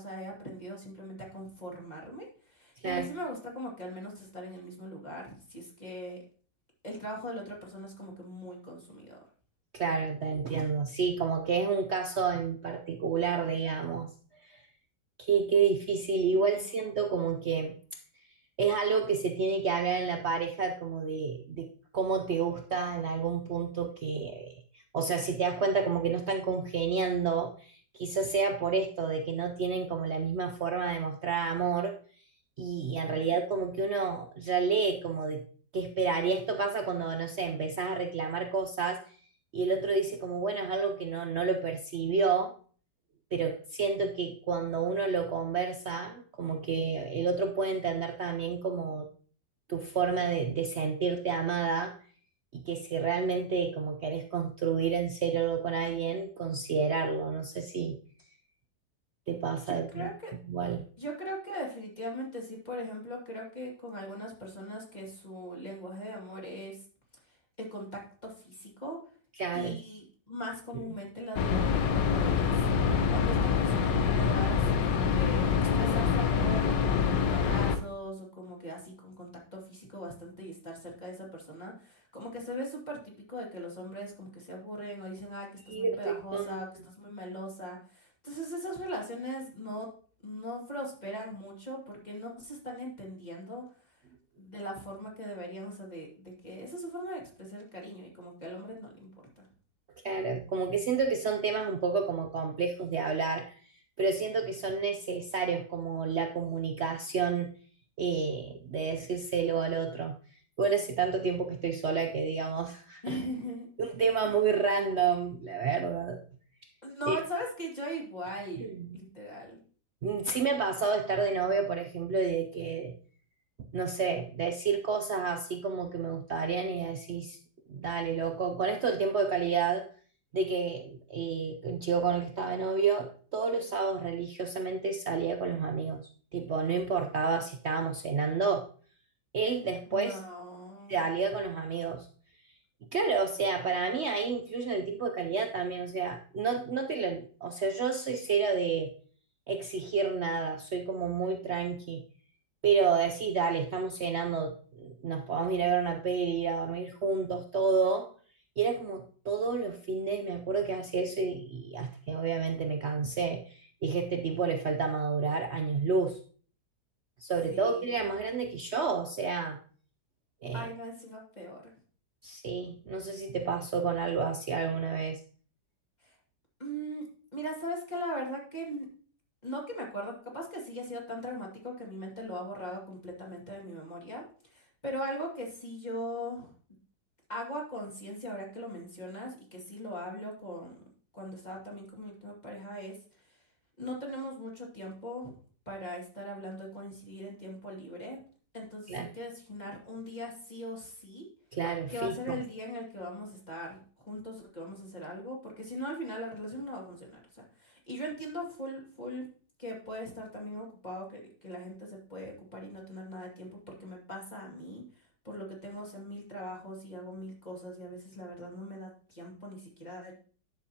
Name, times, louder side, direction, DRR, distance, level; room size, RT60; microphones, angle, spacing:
voice 1, 0.0-6.2 6.8-9.2 16.6-16.8 33.1-33.3 59.7-60.3 61.0-66.8 67.6-69.0 69.5-72.6 73.1-89.9 90.2-93.6 94.4-99.1 99.4-99.5 113.0-113.7 116.8-118.7 118.9-119.6 139.9-141.0 167.5-168.0 170.5-171.7 176.0-176.1 176.6-177.0 177.3-178.9 179.4-184.2 184.5-186.5 187.3-190.8 191.1-193.0 193.8-195.3 195.7-198.2 198.5-201.3 201.9-209.3 209.6-214.8 215.2-220.1, equal, 25° left, -2 dB, 2.3 m, -40 dB
voice 2, 9.7-14.1 14.4-14.6 15.2-17.8 18.6-21.7 21.9-24.5 24.9-32.0 32.6-35.5 35.7-39.2 39.5-42.5 43.3-49.1 49.7-52.0 52.5-58.0 59.3-60.1 60.5-60.9 69.4-69.8 70.7-70.8 85.7-86.6 100.0-103.6 104.0-107.5 108.0-110.2 110.6-113.2 113.8-116.2 117.1-117.2 118.6-119.1 120.0-122.9 123.7-127.4 127.7-129.9 130.3-136.0 136.3-138.7 139.3-140.2 140.9-142.1 142.9-148.9 149.5-152.0 152.6-158.1 158.6-166.2 167.2-169.6 170.4-170.7 172.2-175.2 198.9-199.1 201.5-202.4, right 5 dB, 75° right, 5 dB, 0.6 m, -30 dB
sound 1, 71.4-77.8, left 6 dB, 85° left, 1.5 m, -26 dB
10.5 x 7.0 x 2.8 m, 0.42 s
omnidirectional pair, 1.9 m